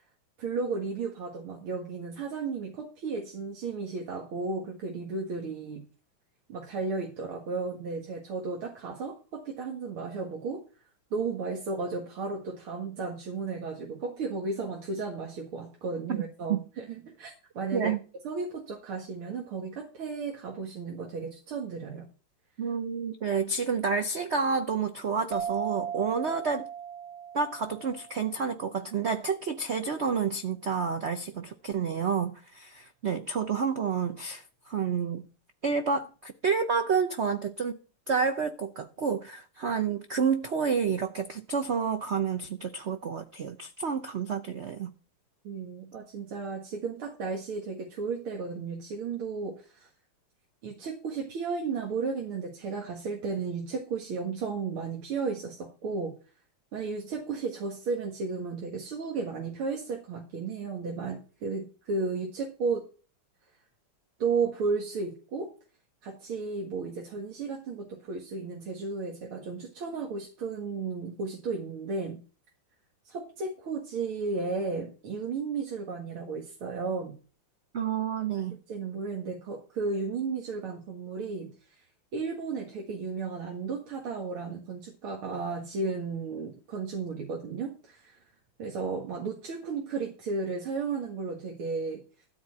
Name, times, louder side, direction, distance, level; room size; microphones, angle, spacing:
voice 1, 0.4-5.8 6.5-10.6 11.1-17.9 18.2-22.1 45.4-49.9 50.6-56.1 56.7-62.9 64.2-65.5 66.0-72.2 73.1-77.1 78.7-81.5 82.1-88.2 88.6-92.0, right 4 dB, 85° right, 2.7 m, -34 dB
voice 2, 17.7-18.0 22.6-26.7 27.3-35.3 35.6-37.8 38.1-44.9 77.7-78.6, right 6 dB, 70° right, 0.6 m, -29 dB
sound 1, 25.3-28.6, right 7 dB, 40° right, 1.1 m, -37 dB
13.0 x 4.5 x 8.7 m
omnidirectional pair, 2.3 m